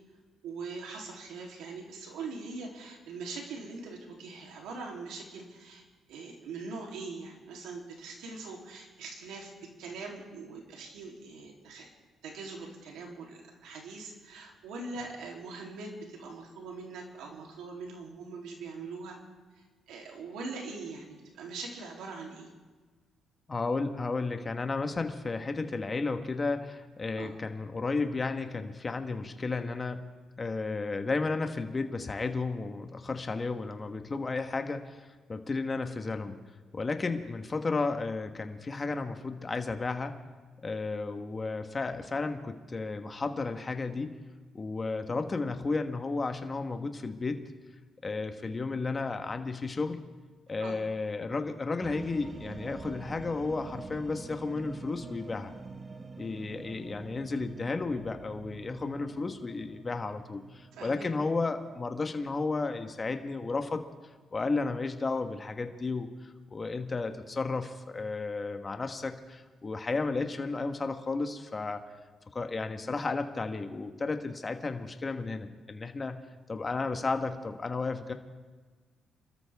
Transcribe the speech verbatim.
وحصل خلاف يعني، بس قُل لي هي المشاكل اللي أنت بتواجهها عبارة عن مشاكل آآ من نوع إيه؟ يعني مثلًا بتختلفوا اختلاف بالكلام ويبقى في آآ تخ تجاذب الكلام والحديث، والّا آآ مهمات بتبقى مطلوبة منّك أو مطلوبة منهم وهُم مش بيعملوها، آآ والّا إيه يعني، بتبقى مشاكل عبارة عن إيه؟ هاقول هاقول لِك، يعني أنا مثلًا في حتّة العيلة وكده آآ، آه. كان من قريب يعني كان في عندي مشكلة إن أنا آآ، دايمًا أنا في البيت باساعدهم وما باتأخرش عليهم، ولمّا بيطلبوا أي حاجة بابتدي إن أنا أنفذها لهم، ولكن من فترة آآ، كان في حاجة أنا المفروض عايز أبيعها آآ، وف فعلًا كنت محضّر الحاجة دي، وطلبت من أخويا إن هو عشان هو موجود في البيت آآ، في اليوم اللي أنا عندي فيه شغل آه. آآ الراجل الراجل هييجي يعني ياخد الحاجة وهو حرفيًا بس ياخد منّه الفلوس ويبيعها، ي ي يعني ينزل يدّيها له ويبيع وياخد منّه الفلوس ويبيعها على طول، ولكن فاهماك. هو ما رضاش إن هو يساعدني ورفض وقال لي: "أنا ما ليش دعوة بالحاجات دي و وأنت تتصرّف آآ مع نَفْسك." والحقيقة ما لقيتش منّه أي مساعدة خالص ف فق يعني الصراحة قلبت عليه، وابتدت ال ساعتها المشكلة من هنا، إن إحنا طَب أنا باساعدك، طَب أنا واقف جنبك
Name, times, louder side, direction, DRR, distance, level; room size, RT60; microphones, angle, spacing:
voice 1, 0.4-5.8 6.1-9.5 9.8-11.9 12.2-19.2 19.5-22.5 27.2-27.3 50.6-50.8 60.7-61.1, right 4 dB, 90° right, 0 dB, 3.3 m, -42 dB
voice 2, 23.5-30.1 30.4-36.4 36.7-40.2 40.6-44.2 44.5-47.5 48.0-50.0 50.5-55.5 56.2-63.8 64.3-71.8 72.3-78.1, left 3 dB, 30° left, 7 dB, 1.4 m, -33 dB
sound 1, 51.8-64.4, right 4 dB, 35° right, 1.2 m, -47 dB
26.5 x 13.5 x 3.6 m, 1.4 s
cardioid pair, 90°, 0 cm